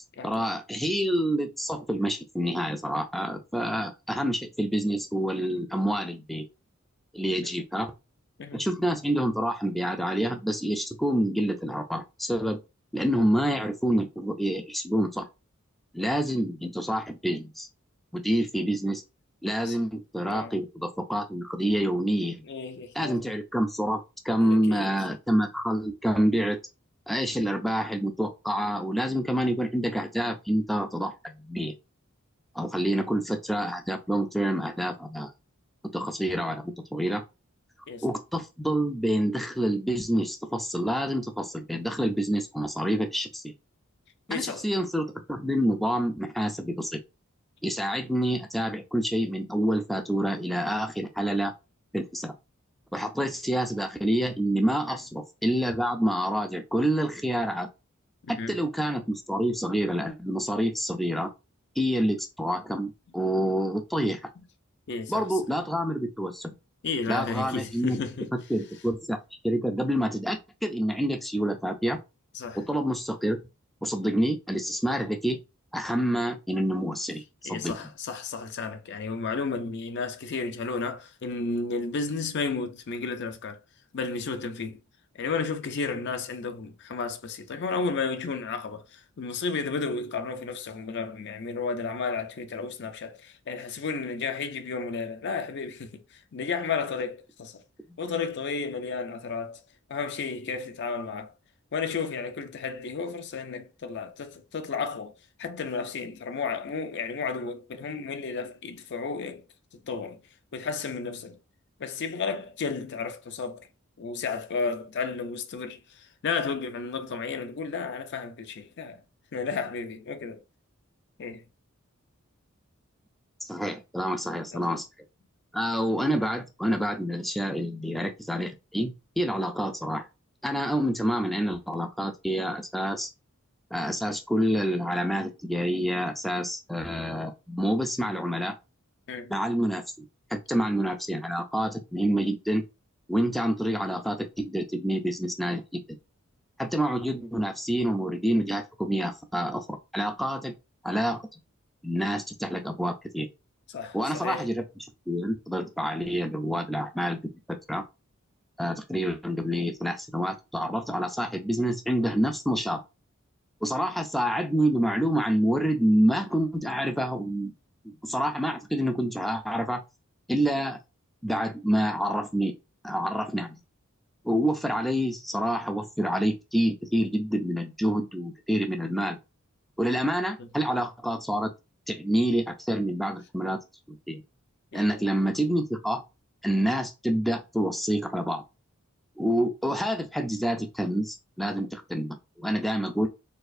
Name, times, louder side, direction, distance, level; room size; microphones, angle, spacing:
voice 1, 0.2-6.5 7.1-7.9 8.5-12.6 12.9-15.3 15.9-17.7 18.1-19.0 19.4-22.4 22.9-26.6 27.1-31.7 32.5-35.3 35.8-37.2 38.0-43.5 44.3-47.0 47.6-51.5 51.9-52.3 52.9-57.7 58.3-61.3 61.8-64.2 65.1-66.5 67.1-68.0 68.3-72.0 72.5-73.4 73.8-75.4 75.7-77.7 123.4-124.9 125.5-130.0 130.4-133.1 133.7-138.5 139.3-140.1 140.3-142.6 143.1-145.8 146.6-149.7 149.9-150.5 150.8-151.2 151.8-153.3 153.9-154.6 155.1-157.2 157.7-157.8 158.6-162.8 163.6-167.5 167.8-169.8 170.3-170.8 171.2-172.5 172.8-173.6 174.2-179.2 179.8-181.5 181.9-183.6 183.9-184.2 184.7-186.0 186.4-188.4 189.2-193.1, equal, ahead, 0.4 m, -27 dB
voice 2, 22.5-23.3 24.4-24.9 37.9-38.0 44.3-44.7 54.9-55.0 58.2-58.6 64.4-64.5 64.9-65.4 66.8-68.3 72.3-72.6 77.4-83.6 83.9-84.8 85.1-97.6 98.0-99.6 99.9-101.3 101.7-109.4 109.7-110.2 110.5-111.4 111.8-113.7 114.0-119.0 119.3-120.4 121.2-121.4 124.5-124.7 139.1-139.3 153.7-154.5 184.7-185.0, left 4 dB, 55° left, 0.5 m, -33 dB
4.2 x 2.4 x 2.5 m
head